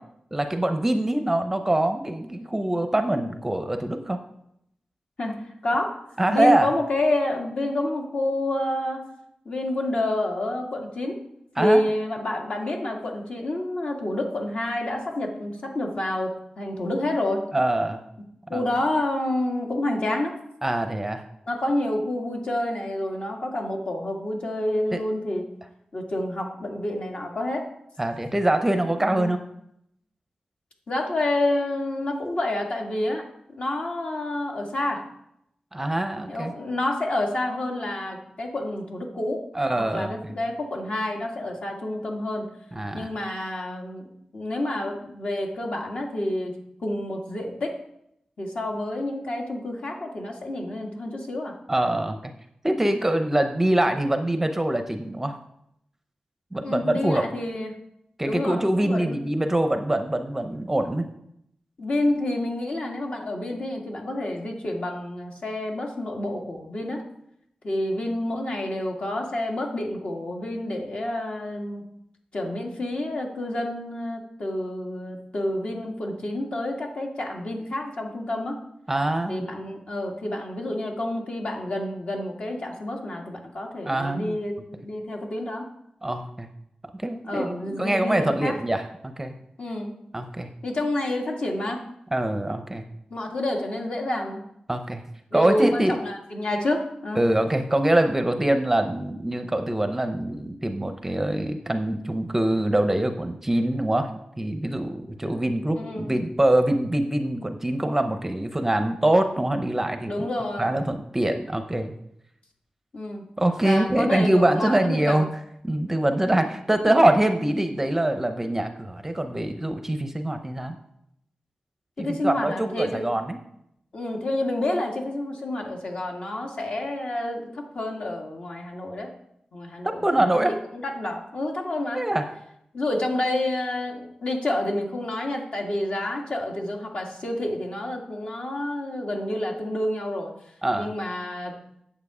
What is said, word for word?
Là cái bọn Vin ý, nó nó có cái cái khu apartment của ở Thủ Đức không? Có. À, Vin à? có một cái Vin có một khu uh, Vin Wonder ở quận chín. Thì à. bạn bạn biết mà quận chín, Thủ Đức, quận hai đã sắp nhập sắp nhập vào thành Thủ Đức hết rồi. Ờ. À, khu à. đó cũng hoành tráng đó. À thế à? Nó có nhiều khu vui chơi này, rồi nó có cả một tổ hợp vui chơi thế... luôn, thì rồi trường học, bệnh viện này nọ có hết. À thế, thế giá thuê nó có cao hơn không? Giá thuê nó cũng vậy à, tại vì á nó ở xa. À, okay. Nó sẽ ở xa hơn là cái quận Thủ Đức cũ, ờ, hoặc là cái, cái khúc quận hai nó sẽ ở xa trung tâm hơn. À. Nhưng mà nếu mà về cơ bản á, thì cùng một diện tích thì so với những cái chung cư khác á, thì nó sẽ nhỉnh hơn, hơn chút xíu à. Ờ, okay. Thế thì là đi lại thì vẫn đi metro là chính đúng không? Vẫn vẫn vẫn phù hợp. Thì cái cái cô chỗ Vin đi, đi metro vẫn vẫn vẫn vẫn ổn. Vin thì mình nghĩ là nếu mà bạn ở Vin thì, thì bạn có thể di chuyển bằng xe bus nội bộ của Vin á. Thì Vin mỗi ngày đều có xe bus điện của Vin để uh, chở miễn phí cư dân từ từ Vin quận chín tới các cái trạm Vin khác trong trung tâm á. À. Thì bạn ờ uh, thì bạn ví dụ như là công ty bạn gần gần một cái trạm xe bus nào thì bạn có thể à. đi đi theo cái tuyến đó. Ok. Ok. Ờ, có nghe có vẻ thuận tiện nhỉ? Ok. Ừ. Ok. Thì trong này phát triển mà. Ờ, ok. Mọi thứ đều trở nên dễ dàng. Ok. Cậu thì thì là tìm nhà trước. Ừ. ừ, ok. Có nghĩa là việc đầu tiên là như cậu tư vấn là tìm một cái căn chung cư đâu đấy ở quận chín đúng không? Thì ví dụ chỗ Vingroup, ừ. Vinpearl, Vin Vin Vin quận chín cũng là một cái phương án tốt đúng không? Đi lại thì đúng cũng rồi. khá là thuận tiện. Ok. Ừ. Ok. Thank you bạn rất là nhiều. Ừ, tư vấn rất là hay. Tớ, tớ hỏi thêm tí thì đấy là là về nhà cửa. Thế còn về ví dụ chi phí sinh hoạt thì sao? Chi phí sinh hoạt nói chung ở Sài Gòn đấy. Ừ, theo như mình biết là chi phí sinh hoạt ở Sài Gòn nó sẽ thấp hơn ở ngoài Hà Nội đấy. Ở ngoài Hà Nội thấp hơn Hà Nội á? Cũng đắt đỏ. Ừ, thấp hơn mà. Yeah. Ví dụ ở trong đây đi chợ thì mình không nói nha, tại vì giá chợ thì hoặc là siêu thị thì nó nó gần như là tương đương nhau rồi. À. Nhưng mà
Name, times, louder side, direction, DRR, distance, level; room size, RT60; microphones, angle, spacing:
voice 1, 0.3-4.2 6.2-6.7 11.6-11.9 17.5-18.0 18.5-18.6 20.6-21.2 24.9-25.0 28.0-29.4 35.7-36.5 39.5-40.3 42.7-43.1 51.7-52.2 52.6-55.4 56.5-57.3 58.2-61.1 78.9-79.5 83.9-84.4 86.0-86.5 86.9-89.3 90.1-90.5 92.1-92.8 94.7-95.0 95.3-96.0 97.1-104.1 104.4-110.1 110.6-111.9 113.4-115.3 115.6-120.8 122.1-123.4 129.8-130.6 131.9-132.3 140.6-140.9, right 1 dB, 15° right, 7 dB, 0.7 m, -24 dB
voice 2, 5.6-6.0 6.3-9.0 9.5-11.2 11.6-17.4 18.5-20.4 21.5-25.5 25.9-27.7 29.0-29.3 30.9-33.2 33.5-35.1 36.3-39.4 39.8-42.5 42.9-46.6 46.8-47.8 48.4-51.6 56.6-57.7 58.2-59.2 61.8-67.0 67.6-71.8 72.3-78.6 79.3-85.7 87.2-88.5 89.6-89.9 90.6-91.8 93.1-94.4 95.3-97.2 105.7-106.1 110.1-110.7 112.9-113.3 113.6-115.2 122.0-123.1 123.9-129.1 129.5-132.0 132.7-140.3 140.8-141.5, left 1 dB, 55° left, 0 dB, 1.9 m, -28 dB
9.4 x 7.3 x 4.9 m, 0.75 s
wide cardioid pair, 150°, 2 cm